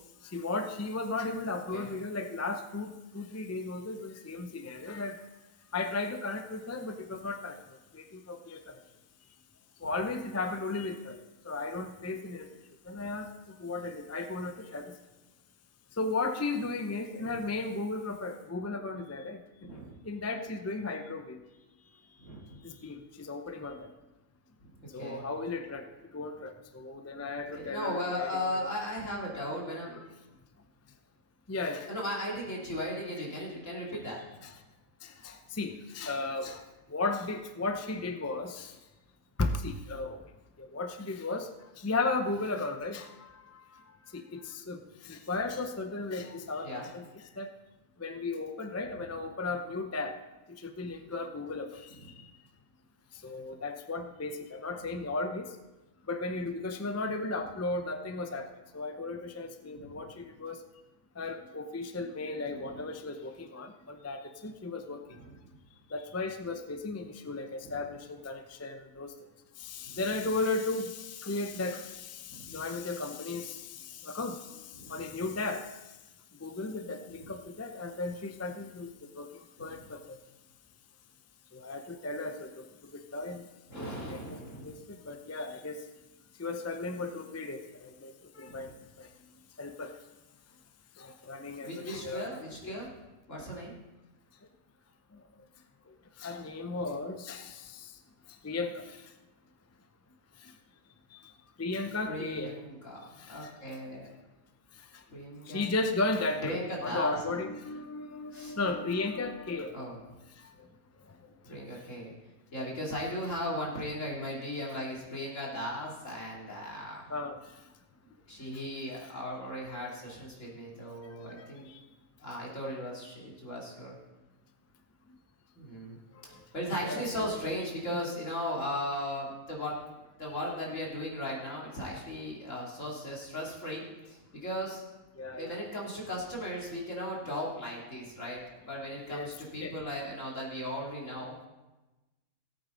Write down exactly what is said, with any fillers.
She what she was not able to upload Okay. video like last two two three days also it was the same scenario that I tried to connect with her but it was not connected. Waiting for clear connection. So always it happened only with her. So I don't face any issues. Then I asked what it is. I told her to share this. So what she is doing is in her main Google profile, Google account is there, right? In that she's doing Hyper page. This beam, she's opening on that. So Okay. how will it run? It won't run. So then I had to tell No, her. uh, uh, I, I have a doubt when I'm. Yeah. Uh, No, I, I didn't get you. I didn't get you. Can you can you repeat that? See, uh, what did what she did was, see, uh, okay, yeah, what she did was, we have a Google account, right? See, it's uh, required for certain like this our Yeah. content is that when we open, right, when I open our new tab, it should be linked to our Google account. So that's what basic. I'm not saying always, but when you do, because she was not able to upload, nothing was happening. So I told her to share screen. And what she did was her official mail, like whatever she was working on, on that itself she was working. That's why she was facing an issue like establishing connection, those things. Then I told her to create that join with your company's account on a new tab. Google with that, link up with that, and then she started to working for it further. So I had to tell her so it took a bit time. But yeah, I guess she was struggling for two, three days. I was like, okay, fine, fine. Help her. So, running and Which which girl? Which girl? What's her name? Her name was Priyanka. Priyanka K. Priyanka. Okay. Priyanka. She just joined that day. Priyanka Das. No, no, Priyanka K. Oh. Priyanka K. Yeah, because I do have one Priyanka in my D M, like it's Priyanka Das, and uh, uh, she already had sessions with me, so I think uh, I thought it was she, it was her. Mm. But it's actually so strange because you know uh, the work the work that we are doing right now, it's actually uh, so stress free because yeah. when it comes to customers we cannot talk like this, right? But when it comes to people, like, you know, that we already know,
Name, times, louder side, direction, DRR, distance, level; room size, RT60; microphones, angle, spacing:
voice 1, 0.2-5.2 5.7-7.6 7.9-8.8 9.8-11.2 11.4-12.5 12.9-13.3 13.6-15.0 16.0-19.4 20.0-21.4 22.6-23.9 24.9-25.9 26.1-28.7 30.0-30.1 31.5-31.9 34.4-34.6 35.0-36.6 36.9-38.8 39.4-40.2 40.6-41.5 41.8-43.8 44.1-47.5 48.0-50.1 50.5-52.3 53.2-55.5 56.1-60.6 61.2-65.2 65.9-69.1 69.6-75.7 76.4-80.2 81.5-83.5 83.8-85.8 86.4-88.7 89.0-89.1 89.6-89.9 91.0-92.3 92.6-92.7 96.2-97.9 98.4-99.1 100.4-100.5 101.1-101.2 101.6-102.5 103.2-103.5 104.9-105.0 105.5-109.7 110.4-110.7 117.1-117.4 119.0-119.1 121.4-121.8 126.3-126.4 126.8-127.4 127.9-128.0 131.9-132.0 135.2-135.6 139.1-139.3 139.6-139.8, left 3 dB, 20° left, 7 dB, 0.4 m, -35 dB
voice 2, 19.6-20.0 22.2-22.6 24.9-25.2 27.5-30.0 31.9-34.5 46.6-46.9 49.0-49.1 52.0-52.1 59.8-60.0 62.6-62.7 65.1-65.4 67.6-67.8 69.9-70.0 72.3-72.5 74.8-75.0 77.2-77.3 79.6-79.8 83.7-84.7 88.4-88.7 91.6-92.9 93.3-93.7 102.1-104.1 105.1-105.7 106.4-107.2 108.3-108.5 109.7-110.0 111.4-112.1 112.5-117.1 118.0-121.7 122.2-123.9 125.5-126.0 126.3-129.8 130.2-134.8 135.3-141.4, equal, 60° left, -4 dB, 3.4 m, -37 dB
17.0 x 8.7 x 3.9 m, 1.1 s
omnidirectional pair, 1.5 m